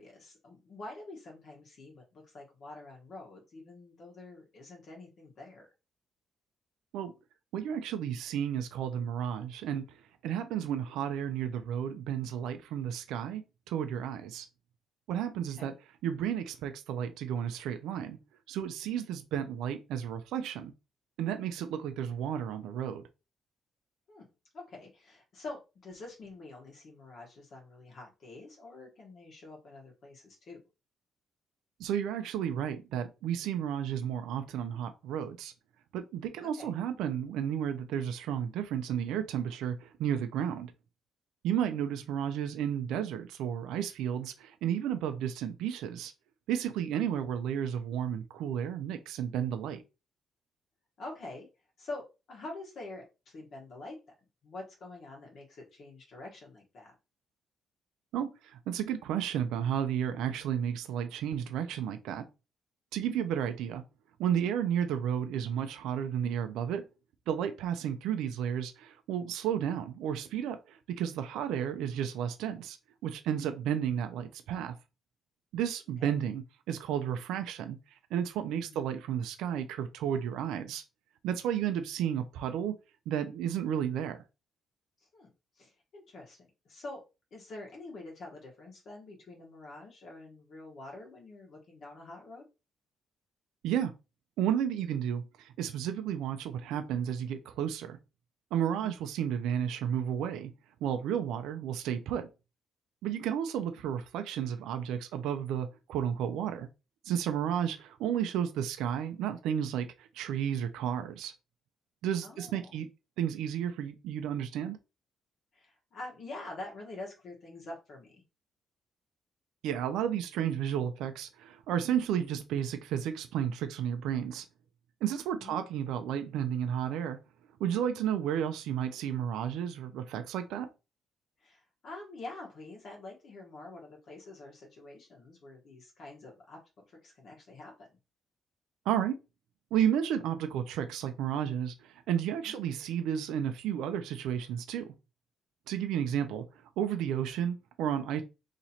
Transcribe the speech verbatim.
Yes. um, Why do we sometimes see what looks like water on roads, even though there isn't anything there? Well, what you're actually seeing is called a mirage, and it happens when hot air near the road bends light from the sky toward your eyes. What happens is Okay. that your brain expects the light to go in a straight line, so it sees this bent light as a reflection, and that makes it look like there's water on the road. Hmm. Okay. So, does this mean we only see mirages on really hot days, or can they show up in other places too? So you're actually right that we see mirages more often on hot roads, but they can also Okay. happen anywhere that there's a strong difference in the air temperature near the ground. You might notice mirages in deserts or ice fields and even above distant beaches, basically anywhere where layers of warm and cool air mix and bend the light. Okay. So, how does the air actually bend the light then? What's going on that makes it change direction like that? Well, that's a good question about how the air actually makes the light change direction like that. To give you a better idea, when the air near the road is much hotter than the air above it, the light passing through these layers will slow down or speed up because the hot air is just less dense, which ends up bending that light's path. This Okay. bending is called refraction, and it's what makes the light from the sky curve toward your eyes. That's why you end up seeing a puddle that isn't really there. Hmm. Interesting. So, is there any way to tell the difference then between a mirage and real water when you're looking down a hot road? Yeah, one thing that you can do is specifically watch what happens as you get closer. A mirage will seem to vanish or move away, while real water will stay put. But you can also look for reflections of objects above the quote unquote water, since a mirage only shows the sky, not things like trees or cars. Does this make Oh, e- things easier for y- you to understand? uh, yeah, that really does clear things up for me. Yeah, a lot of these strange visual effects are essentially just basic physics playing tricks on your brains. And since we're Hmm. talking about light bending in hot air, would you like to know where else you might see mirages or effects like that? Um, yeah, please. I'd like to hear more what other places or situations where these kinds of optical tricks can actually happen. Alright. Well, you mentioned optical tricks like mirages, and you Mhm. actually see this in a few other situations too. To give you an example, over the ocean or on ice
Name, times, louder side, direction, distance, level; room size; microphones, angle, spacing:
voice 1, 0.0-5.7 15.5-15.8 19.1-19.2 24.1-24.3 24.5-30.6 36.4-36.7 51.0-51.5 51.8-54.0 54.4-57.0 63.1-63.3 76.0-76.2 78.7-78.8 85.1-85.3 85.5-87.0 87.3-92.4 98.7-98.9 112.2-112.7 115.5-118.2 125.4-125.6 131.4-136.6 136.9-137.9 142.4-142.6, left 2 dB, 60° left, 1.2 m, -46 dB
voice 2, 7.5-13.4 13.7-14.5 15.1-15.7 16.0-18.2 18.5-20.7 21.2-23.0 31.8-35.5 35.9-40.7 41.4-46.1 46.5-49.8 58.1-62.3 62.9-63.8 64.2-66.8 67.3-72.8 73.0-74.8 75.5-77.8 78.1-80.8 81.2-82.7 83.1-84.2 93.6-93.9 94.4-98.0 98.5-100.5 100.8-102.3 103.0-106.7 107.0-111.3 112.0-112.9 113.2-114.8 119.6-124.5 125.0-127.2 127.6-130.7 138.9-139.2 139.7-144.9 145.7-146.5 146.8-148.2, right 9 dB, 90° right, 0.4 m, -32 dB
2.9 x 2.8 x 4.1 m
cardioid pair, 90°, 0 cm